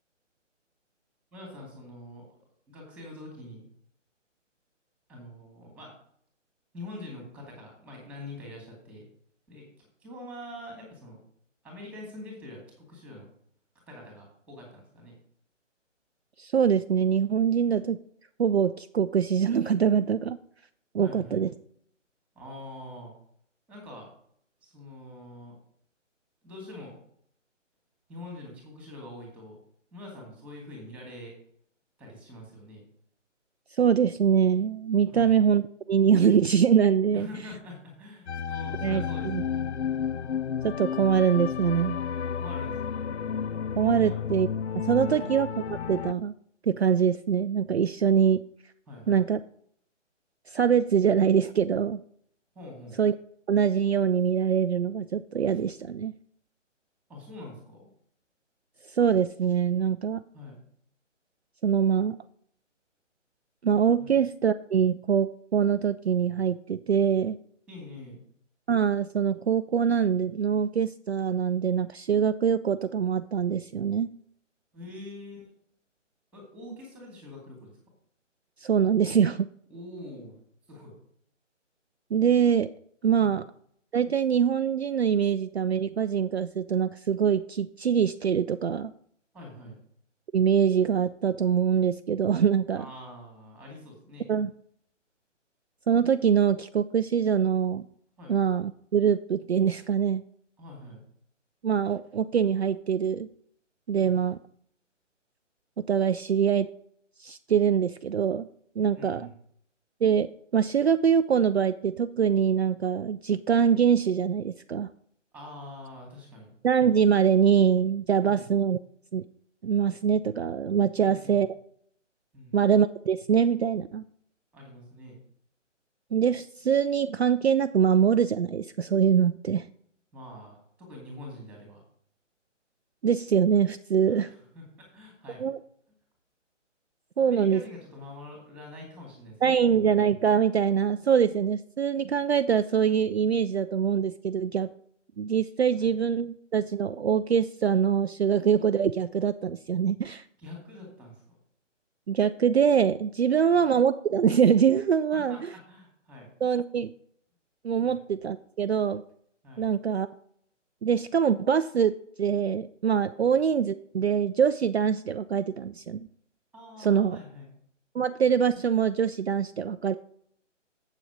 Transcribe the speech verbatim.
マナさん、その、学生の時に、あの、まあ、日本人の方が、まあ、何人かいらっしゃって、で、き基本は、やっぱその、アメリカに住んでる人よりは帰国子女の方々が多かったんですかね。そうですね。日本人だとほぼ帰国子女の方々が多はいはい。かったです。ああ、なんか、その、どうしても日本人の帰国子女が多いと、村さんもそういうふうに見られたりしますよね。そうですね。見た目はい。本当に日本人なんで、そう、そりゃそうですよね。ちょっと困るんですよね。困るんですか？困るっあて、その時は困ってたって感じですね。なんか一緒に、あ、はいはい。なんか差別じゃないですけど、ほんほん。そういう同じように見られるのがちょっと嫌でしたね。あ、そうなんですか？そうですね。なんか、はい。そのまあ、まあ、オーはい。ケストラに高校の時に入ってて、ええ、ええ、まあ、その高校なんで、のオーケストラなんで、なんか修学旅行とかもあったんですよね。ええ、え、オーケストラで修学旅行ですか？そうなんですよ。おおー、すごい。で、はい。まあ、大体日本人のイメージとアメリカ人からすると、なんかすごいきっちりしてるとか、はいはい。イメージがあったと思うんですけど、なんか、ああ、ありそうですね。その時の帰国子女の、はい。まあ、グループっていうんですかね。はいはい。まあ、オケに入ってる。で、まあ、お互い知り合いしてるんですけど、なんか、うんうん。で、まあ、修学旅行の場合って特になんか時間厳守じゃないですか。ああ、確かに。何時までに、じゃあバスうん。乗りますねますねとか、待ち合わうん。せ、うん。まるまるですね、みたいな。ありますね。で、普通に関係なく守るじゃないですか、そういうのって。まあ、特に日本人であれば。ですよね、普通。はい。アメリカそうなんです。人がちょっと守らないかもしれないですね。ないんじゃないかみたいな、そうですよね。普通に考えたらそういうイメージだと思うんですけど、逆、実際自はい。分たちのオーケストラの修学旅行では逆だったんですよね。逆だったんですか？逆で、自分ははい。守ってたんですよ。自分ははい。本当に守ってたんですけど、はい。なんか、で、しかもバスって、まあ、大人数で女子、男子で分かれてたんですよね。そああ、はいの、はい。泊まってる場所も女子、男子で分かれて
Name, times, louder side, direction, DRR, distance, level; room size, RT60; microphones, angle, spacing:
voice 1, 1.3-2.3 2.7-3.7 5.1-5.9 6.7-9.0 9.5-11.2 11.6-13.3 13.9-15.1 21.0-21.4 22.4-23.1 23.7-24.1 24.6-25.6 26.4-27.0 28.1-29.6 29.9-31.3 32.0-32.8 35.1-35.4 37.1-39.7 42.4-43.0 44.0-44.2 45.0-45.3 48.9-49.2 52.5-53.0 57.1-57.9 60.3-60.6 64.0-64.2 67.7-68.2 74.7-75.5 76.3-77.8 79.7-80.4 80.7-80.9 83.2-83.4 89.3-89.8 92.7-94.3 98.2-98.3 100.6-101.0 104.0-104.1 108.9-109.3 115.3-116.5 118.2-118.5 120.9-121.4 122.3-122.6 124.5-125.2 130.1-131.8 134.3-135.5 137.2-139.7 145.8-145.9 150.4-151.2 153.5-153.7 155.1-156.3 157.8-158.0 159.4-159.7 163.2-163.4 166.5-167.5, left 1 dB, 5° right, 0 dB, 2.3 m, -44 dB
voice 2, 16.4-18.0 18.4-20.4 20.9-21.5 33.7-35.6 35.9-37.3 38.8-39.4 40.6-42.0 43.8-44.5 44.8-45.5 45.9-46.3 46.6-48.4 49.1-49.4 50.5-52.0 53.0-53.1 53.5-56.1 58.9-60.2 61.6-62.2 63.6-67.4 68.7-74.1 78.6-79.5 82.1-82.7 83.0-83.4 83.9-88.9 90.3-92.8 94.3-94.5 95.9-97.9 98.3-100.2 101.6-103.3 103.9-104.4 105.9-106.7 107.2-108.5 108.8-109.3 110.0-114.9 116.6-118.8 119.1-119.2 119.6-121.5 122.5-124.0 126.1-129.7 133.0-134.3 135.4-135.6 137.2-137.6 139.4-144.7 145.2-150.3 152.1-155.5 156.4-156.9 157.6-159.0 159.6-160.1 160.8-166.1 166.8-167.2 167.9-169.9, right 8 dB, 55° right, 11 dB, 0.4 m, -24 dB
Distant zebra C, 38.3-46.1, left 7 dB, 60° left, 0.5 m, -32 dB
7.8 x 7.2 x 4.9 m, 0.65 s
figure-of-eight pair, 145°, 38 cm